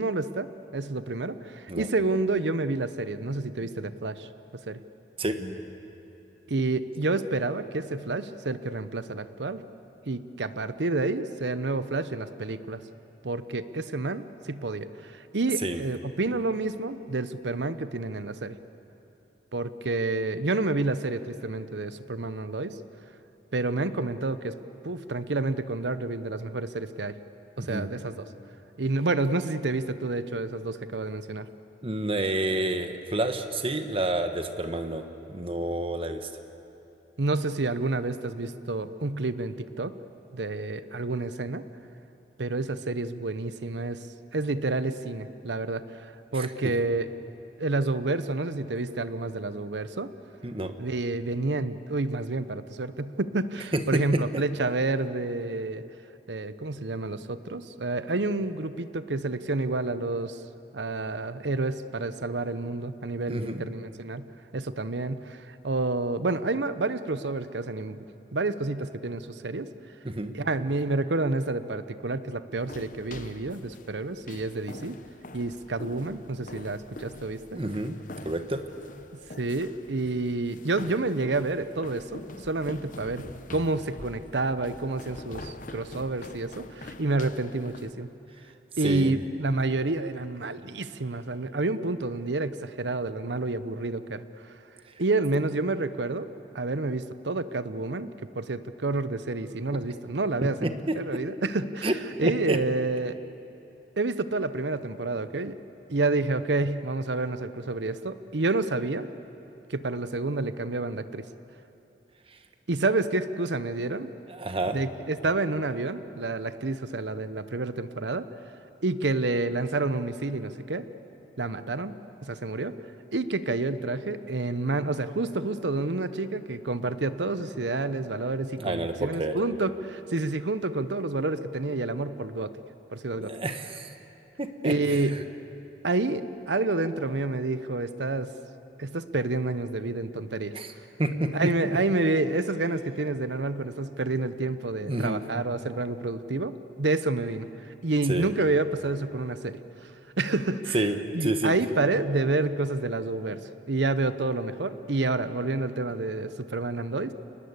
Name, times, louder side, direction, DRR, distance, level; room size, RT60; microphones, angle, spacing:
voice 1, 0.0-4.3 4.7-4.8 6.5-9.6 10.1-12.8 13.2-18.5 19.5-22.8 23.5-24.6 24.8-27.2 27.6-28.2 28.8-31.5 37.2-39.9 40.3-41.6 42.4-44.0 44.3-46.1 46.3-47.1 47.6-50.1 50.8-55.8 56.3-60.4 60.7-64.3 64.5-68.1 68.3-69.7 70.3-75.0 75.3-77.6 79.4-83.3 83.5-88.1 88.8-94.2 95.0-96.3 96.5-103.2 104.0-105.6 105.9-109.1 109.7-111.2 112.7-114.1 114.7-118.3 118.8-120.9 121.4-121.9 122.2-122.7 123.1-132.5 132.9-133.3 134.6-135.2 135.8-138.3 138.8-140.5 141.3-149.9 150.2-150.9 151.1-153.4 153.7-157.1, right 2 dB, 85° right, 13 dB, 0.9 m, -29 dB
voice 2, 5.2-5.6 15.6-15.8 27.6-27.9 31.8-35.0 35.3-36.3 50.4-50.7 53.7-54.2 63.3-63.6 70.0-70.3 77.5-78.0 78.2-78.6 88.8-89.2 100.6-101.0 101.8-101.9 102.2-102.6 114.3-114.8 128.6-129.4 133.2-133.9 134.4-135.1 140.5-140.7 141.0-141.5 144.8-145.2 148.1-148.3 150.7-150.9 151.2-151.5, right 1 dB, 30° right, 7 dB, 1.3 m, -29 dB
sound 1, 72.6-87.9, left 2 dB, 45° left, 0.9 m, -45 dB
29.0 x 20.0 x 8.2 m, 2.9 s
head